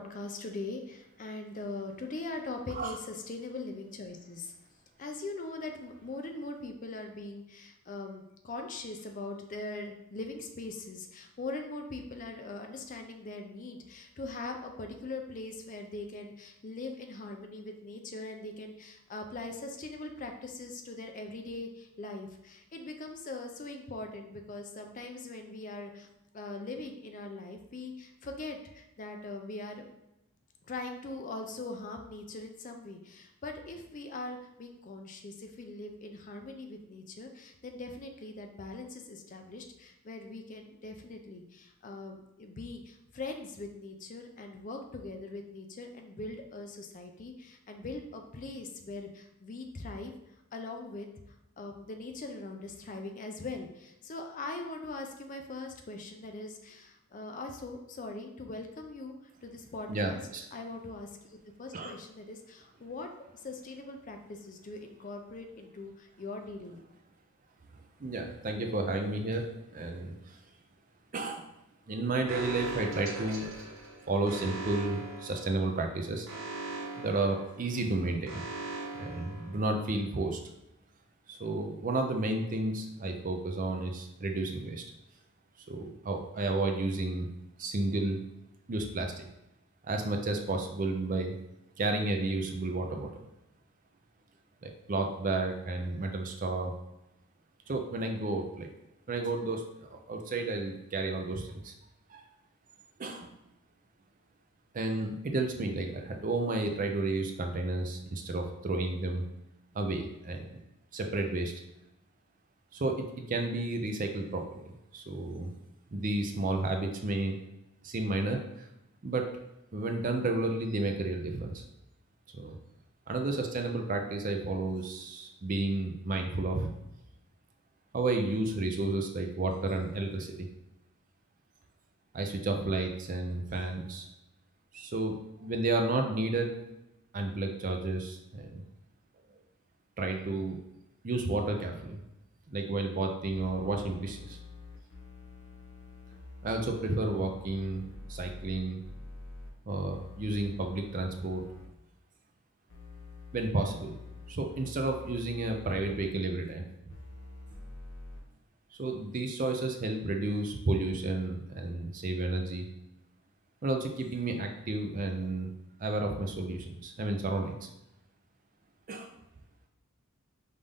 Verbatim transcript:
podcast today, and uh, today our topic is sustainable living choices. As you know that m- more and more people are being um, conscious about their living spaces, more and more people are uh, understanding their need to have a particular place where they can live in harmony with nature, and they can apply sustainable practices to their everyday life. It becomes uh, so important because sometimes when we are uh, living in our life, we forget that uh, we are trying to also harm nature in some way. But if we are being conscious, if we live in harmony with nature, then definitely that balance is established, where we can definitely uh, be friends with nature and work together with nature and build a society and build a place where we thrive along with um, the nature around us thriving as well. So I want to ask you my first question, that is, uh, also, sorry, to welcome you to this Yeah, podcast. I want to ask you the first question, that is, what sustainable practices do you incorporate into your daily life? yeah. Thank you for having me here. And in my daily life, I try to follow simple, sustainable practices that are easy to maintain and do not feel forced. So one of the main things I focus on is reducing waste. So I I avoid using single-use plastic as much as possible by carrying a reusable water bottle, like cloth bag and metal straw. So when I go like when I go those outside, I'll carry all those things, and it helps me. Like at home, I try to reuse containers instead of throwing them away and separate waste, so it, it can be recycled properly. So these small habits may seem minor, but when done regularly, they make a real difference. So another sustainable practice I follow is being mindful of how I use resources like water and electricity. I switch off lights and fans. So when they are not needed, unplug chargers and try to use water carefully, like while bathing or washing dishes. I also prefer walking, cycling, or using public transport when possible. So instead of using a private vehicle every time. So these choices help reduce pollution and save energy, and also keeping me active and aware of my solutions. I mean surroundings.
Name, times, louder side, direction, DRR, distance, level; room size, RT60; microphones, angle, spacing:
voice 1, 0.0-4.5 5.0-26.1 26.3-30.0 30.6-50.1 50.5-59.2 59.4-60.2 60.5-63.1 63.3-66.8, left 2 dB, 35° left, 5 dB, 0.4 m, -41 dB
voice 2, 59.9-60.5 61.7-61.9 68.0-70.4 71.1-71.5 71.9-73.5 74.1-76.3 77.0-78.4 78.9-80.4 81.3-84.8 85.7-87.3 87.6-88.2 88.7-89.3 89.8-91.4 91.8-93.2 94.6-96.7 97.7-98.7 99.1-101.7 102.1-102.2 103.0-103.3 104.7-109.2 109.7-110.6 110.9-111.5 112.7-114.6 114.9-115.5 115.9-117.4 117.8-118.4 119.0-119.3 119.7-121.6 122.3-122.6 123.1-126.7 127.9-130.5 132.1-134.1 134.7-136.5 137.1-138.6 140.0-140.6 141.0-142.0 142.5-144.4 146.4-148.8 149.7-151.5 153.3-154.0 154.3-156.7 158.8-162.7 163.6-165.5 165.8-167.7 168.9-169.1, right 2 dB, 40° right, 4 dB, 0.5 m, -32 dB
Alarm, 72.3-80.0, right 2 dB, 65° right, 0.9 m, -41 dB
sound 1, 143.2-151.7 152.7-156.1 156.9-158.2, left 2 dB, 60° left, 0.9 m, -47 dB
5.3 x 2.6 x 3.4 m, 0.89 s
head